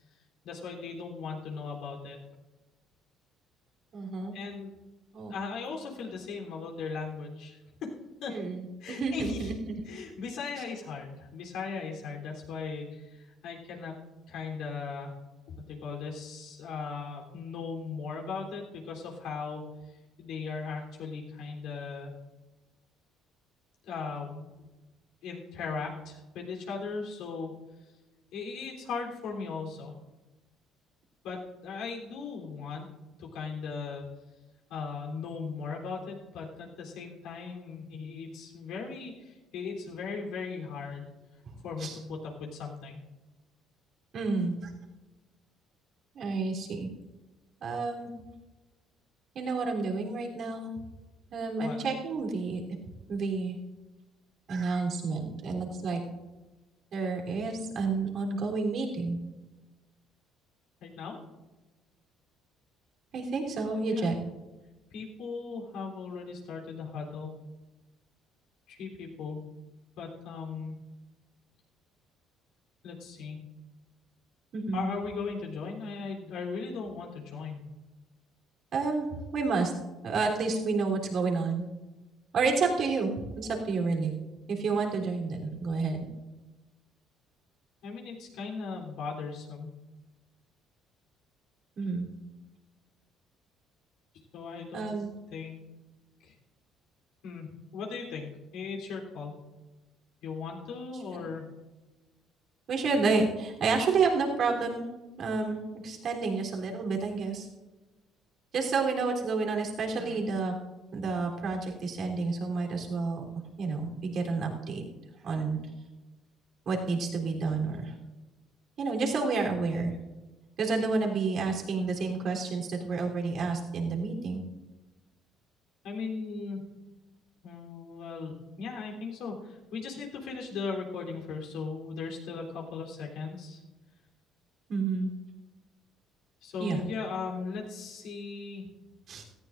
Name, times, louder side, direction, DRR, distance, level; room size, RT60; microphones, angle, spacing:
voice 1, 0.4-2.2 4.3-4.7 5.3-7.9 8.2-8.4 8.8-9.5 9.9-13.9 14.3-15.1 15.5-19.6 20.2-22.1 23.8-24.5 25.2-27.5 28.3-29.9 31.2-32.9 33.2-34.1 34.7-41.1 41.6-43.0 51.6-51.8 60.8-61.2 63.6-64.2 64.9-67.3 68.7-69.4 70.0-70.8 72.8-73.4 74.7-77.6 87.8-89.7 94.3-94.9 95.3-95.6 96.2-96.3 97.2-99.4 100.2-101.5 110.0-110.2 125.8-126.6 127.4-133.6 136.4-138.7, left 5 dB, 70° left, 0 dB, 3.6 m, -38 dB
voice 2, 3.9-4.3 5.1-5.3 8.3-9.8 41.8-42.0 44.1-44.7 46.1-46.9 47.6-48.1 49.4-50.7 51.3-52.6 53.1-53.6 54.5-56.0 56.9-59.2 63.1-64.1 74.5-74.9 78.7-79.1 79.3-79.7 80.0-81.6 82.3-83.1 83.4-84.1 84.5-86.0 91.8-92.1 94.7-95.1 101.1-101.3 102.7-104.8 105.2-107.5 108.5-110.5 110.9-113.2 113.6-114.8 115.2-115.6 116.7-117.9 118.8-119.9 120.6-124.4 134.7-135.1 136.6-136.8 139.1-139.2, right 4 dB, 55° right, 1 dB, 3.6 m, -30 dB
18.5 x 14.5 x 2.6 m, 1.1 s
hypercardioid pair, 65°, 0 cm